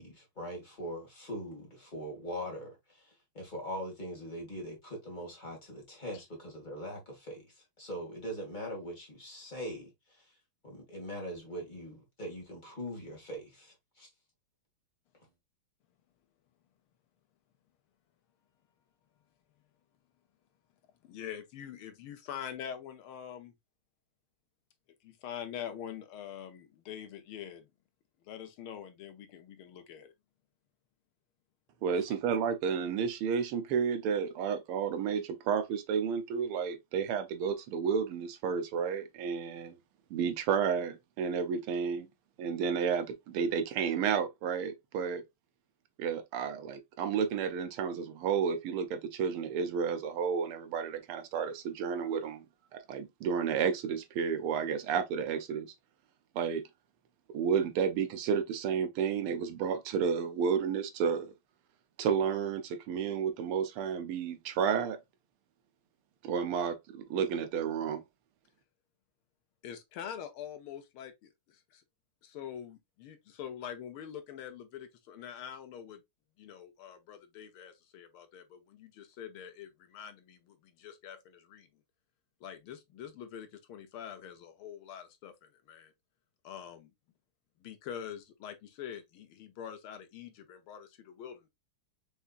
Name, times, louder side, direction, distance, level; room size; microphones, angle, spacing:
voice 1, 0.0-2.8 3.0-7.5 7.8-9.9 10.6-14.1, equal, 20° left, 2.0 m, -41 dB
voice 2, 21.0-23.5 25.0-27.7 28.2-30.1 69.6-71.8 72.2-76.0 76.4-81.7 82.4-85.9 86.4-86.9 87.6-91.5, left 9 dB, 75° left, 1.7 m, -45 dB
voice 3, 31.8-39.8 40.1-42.1 42.4-45.2 46.0-52.4 52.7-55.7 56.3-56.6 57.3-61.3 62.0-65.0 66.2-68.0, right 7 dB, 80° right, 1.7 m, -31 dB
5.5 x 3.5 x 2.4 m
omnidirectional pair, 2.4 m